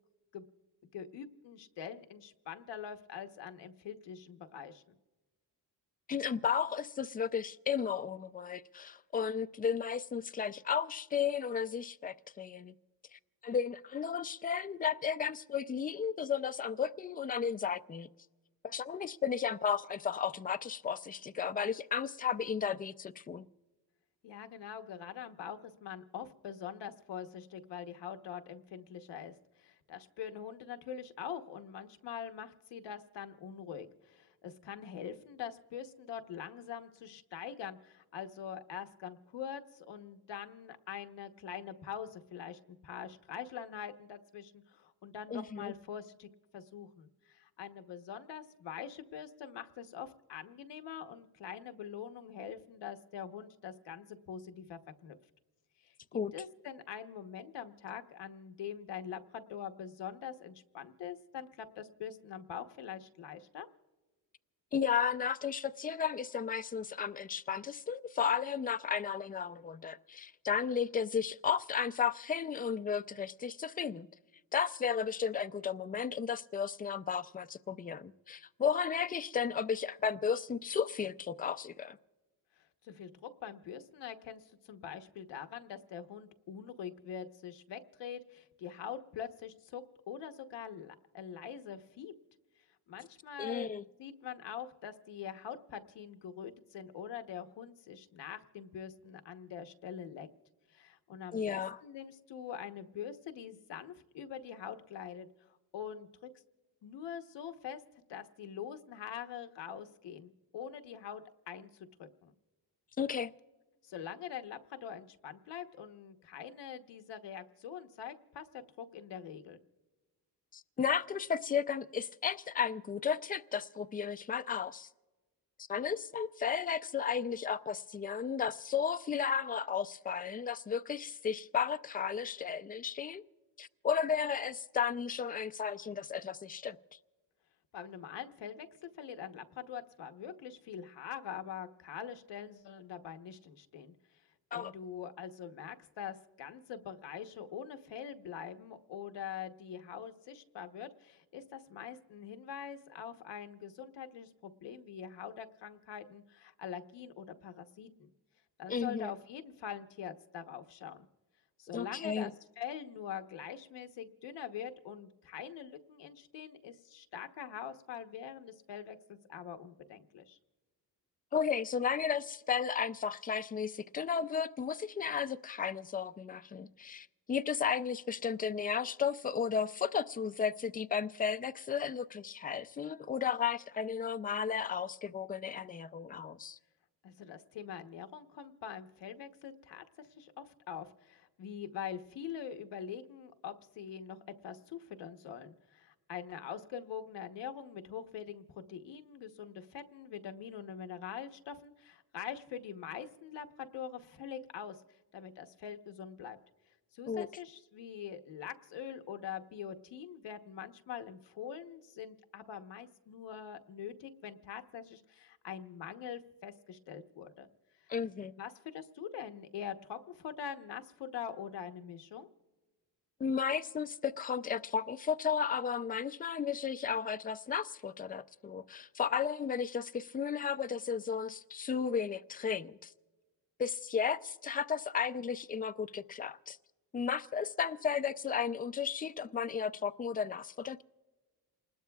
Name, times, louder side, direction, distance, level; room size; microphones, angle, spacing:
voice 1, 0.9-5.0 24.2-55.2 55.8-63.7 82.6-92.1 92.9-93.7 94.0-100.3 100.7-106.1 106.8-107.8 108.1-112.3 113.8-119.6 137.7-143.9 144.5-158.1 158.6-161.1 161.6-170.4 187.0-204.8 205.1-206.4 206.9-217.5 217.8-217.9 218.4-222.3, left 8 dB, 85° left, 1.1 m, -44 dB
voice 2, 6.1-12.7 13.1-18.1 18.6-23.5 45.3-45.7 56.1-56.3 64.7-74.1 74.5-82.0 93.4-93.8 101.3-101.8 113.0-113.3 120.5-124.9 125.7-133.2 133.6-136.8 144.5-144.7 158.7-159.1 161.7-162.3 171.3-186.6 207.1-207.3 217.9-218.3 223.2-232.9 233.6-236.6 236.9-240.8, left 7 dB, 20° left, 0.4 m, -34 dB
28.5 x 20.0 x 2.3 m
cardioid pair, 120°, 41 cm